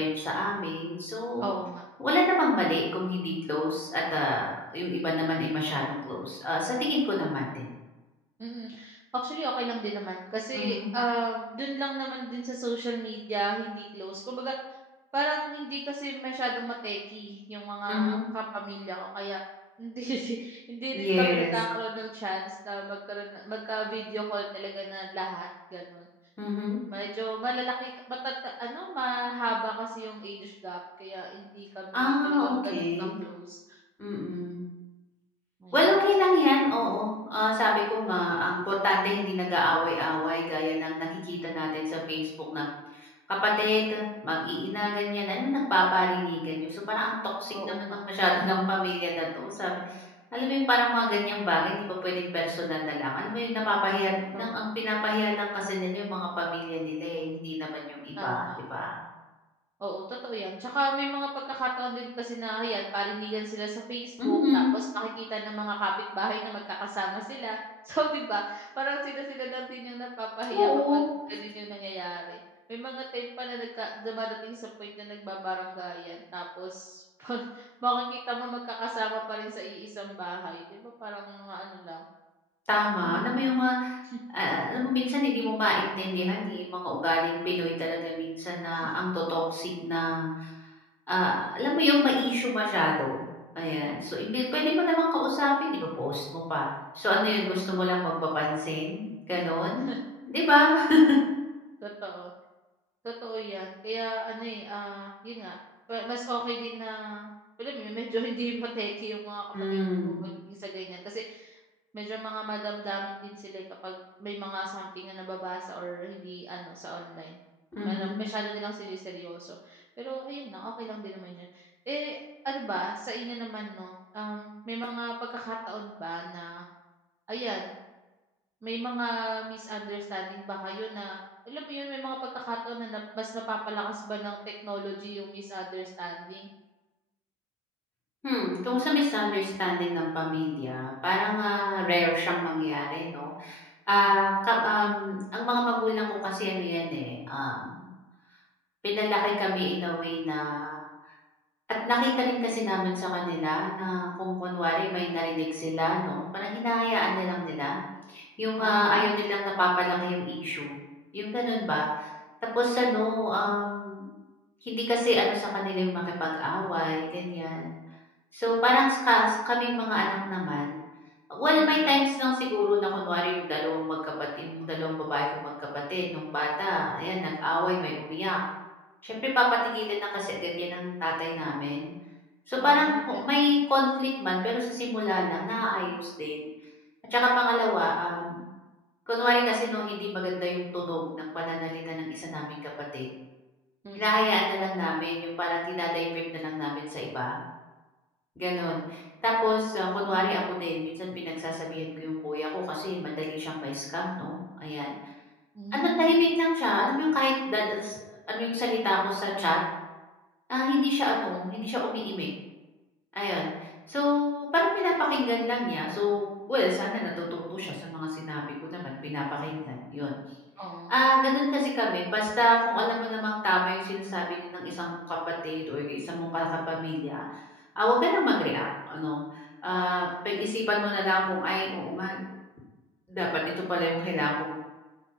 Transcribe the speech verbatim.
Yun sa amin. So, Oo nga. wala namang mali kung hindi close at, ah, yung iba naman ay masyadong close. Ah, sa tingin ko naman din. Mm. Actually, okey lang din naman kasi, Mhm. ah, dun lang naman din sa social media hindi close. Kumbaga parang hindi kasi masyadong ma-techy yung mga Mhm. kapamilya ko kaya hindi hindi rin kami Yes. nagkakaroon ng chance na magkaroon na magka-video call talaga na lahat, gano'n. Mhm. Medyo malalaki ka matata ano, mahaba kasi yung age gap kaya hindi kami Ah, talagang gano'n okey. ka-close. Mm. Well, Ayan. okey lang 'yan, oo. Ah, sabi ko nga ang importante hindi nag-aaway-away gaya ng nakikita natin sa Facebook na kapatid, mag-iina, ganyan, alam mo nagpaparinigan niyo. So, parang ang toxic Oo naman nga. masyado ng pamilya na 'to, sabi alam mo yung parang mga ganyang bagay hindi ba puwedeng personal na lang? Alam mo yung napapahiya ng ang Totoo. pinapahiya lang kasi nila yung mga pamilya nila, eh, hindi naman yung iba, Tama. 'di ba? Oo, totoo 'yan. Tsaka may mga pagkakataon din kasi na ayan, parinigan sila sa Facebook Mhm. tapos makikita ng mga kapitbahay na magkakasama sila. So, 'di ba, parang sila-sila lang din yung napapahiya kapag Oo. gano'n yung nangyayari. May mga time pa na nagka dumadating sa point na nagbabaranggayan tapos 'pag makikita mo magkakasama pa rin sa iisang bahay, 'di ba parang mga ano lang. Tama. Alam mo yung mga ah, alam mo minsan hindi mo maintindihan, eh, yung mga ugaling Pinoy talaga minsan na ang to-toxic na, ah, alam mo yung ma-issue masyado, ayan. So, imbe puwede mo namang kausapin, ino-post mo pa. So, ano yun gusto mo lang magpapansin, gano'n? 'Di ba? Totoo. Totoo 'yan. Kaya ano, eh, ah, 'yun nga, pa mas okey din na alam mo 'yun, medyo hindi mateki yung mga kapatid ko Hmm. pagdating sa ganiyan. Kasi medyo mga madamdamin din sila, eh, kapag may mga something na nababasa or hindi ano, sa online. Mana Mhm. masyado nilang siniseryoso. Pero ayun lang, okey lang din naman 'yun. Eh, ano ba, sa inyo naman 'no, um, may mga pagkakataon ba na ayan, may mga misunderstanding ba kayo na alam mo 'yun, may mga pagkakataon na nap mas napapalakas ba ng technology yung misunderstanding? Hmm, kung sa misunderstanding ng pamilya, parang, ah, rare siyang mangyari 'no. Ah, ka um, ang mga magulang ko kasi ano 'yan, eh, um, pinalaki kami in a way na at nakita rin kasi namin sa kanila na kung kunwari may narinig sila 'no, parang hinahayaan na lang nila. Yung, ah, Ah, ayaw nilang napapalaki yung issue, yung gano'n ba. Tapos ano, um, hindi kasi ano sa kanila yung makipag-away, ganyan. So, parang ska kaming mga anak naman, well, may mm, times lang siguro na kunwari yung dalawang magkapati yung dalawang babae kong magkapatid nung bata, ayan nag-away, may umiyak. Siyempre papatigilan na kasi agad 'yan ng tatay namin. So, parang ah, ku gano'n. may conflict man pero sa simula lang naayos din. At saka pangalawa, um, kunwari kasi 'no hindi maganda yung tunog ng pananalita ng isa naming kapatid, Mm, hinahayaan na lang namin yung parang dina-divert na lang namin sa iba. Gano'n. Tapos, ah, kunwari ako din minsan pinagsasabihan ko yung kuya ko kasi madali siyang ma-scam 'no, ayan. Ano hmm, tahimik lang siya, alam mo yung kahit dad s ano yung salita ko sa chat, ah, hindi siya ano, hindi siya umiimik, ayun. So, parang pinapakinggan lang niya. So, well sana natututo siya sa mga sinabi ko naman, pinapakinggan, yun. oo, Ah, gano'n kasi kami basta kung alam mo namang tama yung sinasabi din ng isang mong kapatid or isa mong ka kapamilya, ah, wag ka ng mag-react ano. Ah, pag-isipan mo na lang kung, "Ay oo nga, dapat ito pala yung kailangan kong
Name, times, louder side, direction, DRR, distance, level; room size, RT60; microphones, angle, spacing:
voice 1, 0.0-1.5 2.0-7.7 10.5-10.9 17.9-18.2 20.9-21.5 26.4-26.8 31.9-33.1 34.0-34.6 35.7-42.7 43.0-43.1 43.4-50.0 50.3-58.4 58.7-59.0 64.2-64.7 70.5-71.1 82.7-84.0 84.3-90.5 91.1-93.2 93.5-101.2 109.5-110.2 117.7-118.2 138.2-147.9 148.8-150.8 151.8-157.8 158.1-160.8 161.1-162.1 162.5-164.1 164.6-167.7 168.3-170.8 171.3-175.5 175.9-178.4 179.0-181.9 182.5-186.5 187.1-188.4 189.1-192.6 192.9-193.1 193.9-197.4 198.4-205.1 205.7-208.0 208.3-209.6 210.5-212.3 213.1-220.2 220.9-225.2 225.4-227.3 227.8-232.2 233.1-234.6, left 1 dB, 15° left, -3 dB, 1.1 m, -27 dB
voice 2, 1.4-1.8 8.4-14.5 15.1-19.4 19.8-26.1 26.8-33.8 34.1-34.6 35.6-35.7 41.3-41.6 47.5-48.1 54.3-54.6 58.2-58.6 59.8-67.6 67.8-71.0 71.3-72.4 72.7-82.0 83.0-83.5 88.7-88.9 93.8-94.2 99.8-100.0 101.8-102.3 103.0-105.6 105.9-107.3 107.6-109.4 109.7-109.8 110.0-111.6 111.9-117.4 117.8-126.6 127.3-127.8 128.6-134.4 134.6-136.5 158.6-159.2 182.6-183.2 193.8-194.2 200.0-200.4 205.5-206.1 211.5-211.6 220.6-220.9 229.7-230.1, right 2 dB, 15° right, -1 dB, 0.3 m, -35 dB
2.4 x 2.0 x 3.0 m, 1.1 s
hypercardioid pair, 65°, 15 cm